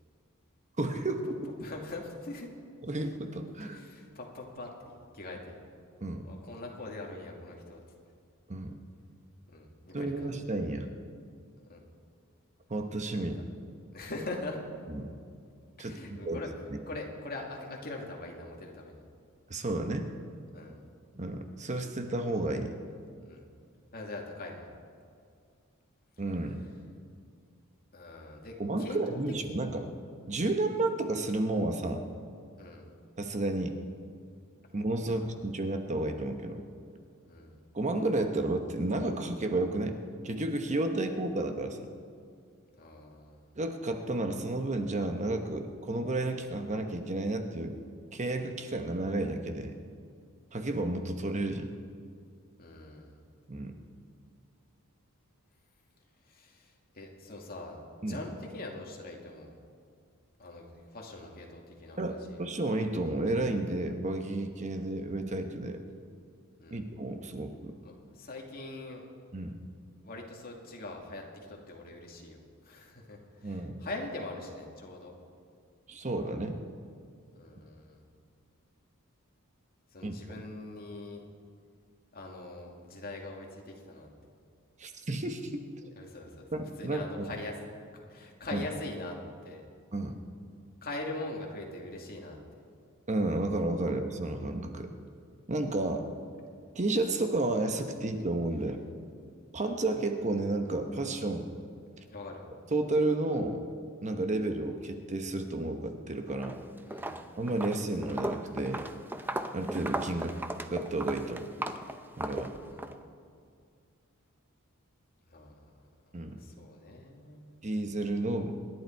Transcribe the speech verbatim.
どういうどういうこと？パッパッパって着替えて、うん。あこんな子でやるんや、この人っつって。うん。うん。で、そういうのバリカン。したいんや。うん。変わった趣味だ。うん。ちょっとこれ、これ、これあ諦めた方がいいな、モテるために。そうだね。うん。うん。それ捨てた方がいい。うん。あ、じゃあ高いの。うん。うん。で、ごまんくらいいいでしょ。なんか、十何万とかするもんはさ、うん。さすがに、ものすごく慎重になった方がいいと思うけど、うん。ごまんぐらいやったらだって長く履けばよくね。結局費用対効果だからさ。あ長く買ったならその分じゃあ長くこのぐらいの期間履かなきゃいけないなっていう契約期間が長いだけで、履けばもっと取れるじゃん。あ。うん。うん。え、そのさ、ジャンルうん。的にはどうしたらいいと思う？あの、ファッションの系統的な話。ファッションはいいと思う。エラインで、バギー系で、ウェイタイトで、うん。いいと思う、すごく。ま、最近、うん。割とそっちが流行ってきたって俺嬉しいよ。うん。流行りでもあるしね、ちょうど。そうだね。うん。その自いいと思分に、あの、時代が追いついてきたなって。いやそうそうそう。普通う。な、にあの、なんか、買いやすい、買いやすうん。いなって。うん。買えるもんが増えて嬉しいなって。うん、わかるわかる、その感覚。なんか、T シャツとかは安くていいと思うんだよ。パンツは結構ね、なんかファッション、わかる。トータルのなんかレベルを決定すると思うかってるから、あんまり安いものじゃなくて、ある程度金額かかった方がいいと思う。俺は。ああ、うん。そうね。ディーゼルの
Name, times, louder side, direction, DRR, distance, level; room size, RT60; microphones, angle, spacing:
voice 1, 0.8-1.4 2.8-3.8 6.0-6.2 8.5-8.8 9.9-10.9 12.7-13.3 14.9-15.1 15.8-16.4 16.7-16.8 19.5-20.1 21.2-22.8 26.2-26.7 28.6-29.9 30.3-32.0 33.2-33.8 34.7-36.6 37.7-40.0 40.2-41.9 43.6-47.8 48.1-49.7 50.5-51.7 53.5-53.7 58.0-58.2 62.0-65.8 66.7-67.7 69.3-69.6 73.4-73.8 75.9-76.6 80.0-80.2 84.8-85.9 86.5-87.3 88.5-88.6 89.9-90.2 93.1-94.9 95.5-96.1 96.7-98.8 99.5-101.5 102.7-103.6 104.0-106.6 107.4-108.9 109.5-110.3 110.7-111.5 112.2-112.5 116.1-116.4 117.6-118.6, right 2 dB, 35° right, 6 dB, 1.0 m, -32 dB
voice 2, 1.6-2.5 3.5-5.6 6.2-7.8 9.5-10.3 11.7-11.8 13.1-13.3 13.9-14.6 15.6-16.5 16.8-19.0 20.5-20.8 23.3-23.5 23.9-24.7 27.9-29.2 32.6-32.9 35.1-35.4 37.3-37.6 42.8-43.5 52.6-53.2 56.2-59.6 60.4-62.4 66.6-66.8 67.8-69.1 70.0-75.1 77.4-78.0 79.9-81.2 82.1-84.1 86.0-86.5 86.8-87.6 87.9-89.2 89.4-89.6 90.8-92.4 102.1-102.4 106.8-107.2 110.1-110.4 112.7-112.9 115.3-115.7 116.2-117.7, left 2 dB, 45° left, 0 dB, 2.4 m, -42 dB
Walk footsteps, 106.3-106.6 106.9-113.0, right 1 dB, 10° right, 0.6 m, -37 dB
27.5 x 11.0 x 4.6 m, 2.2 s
head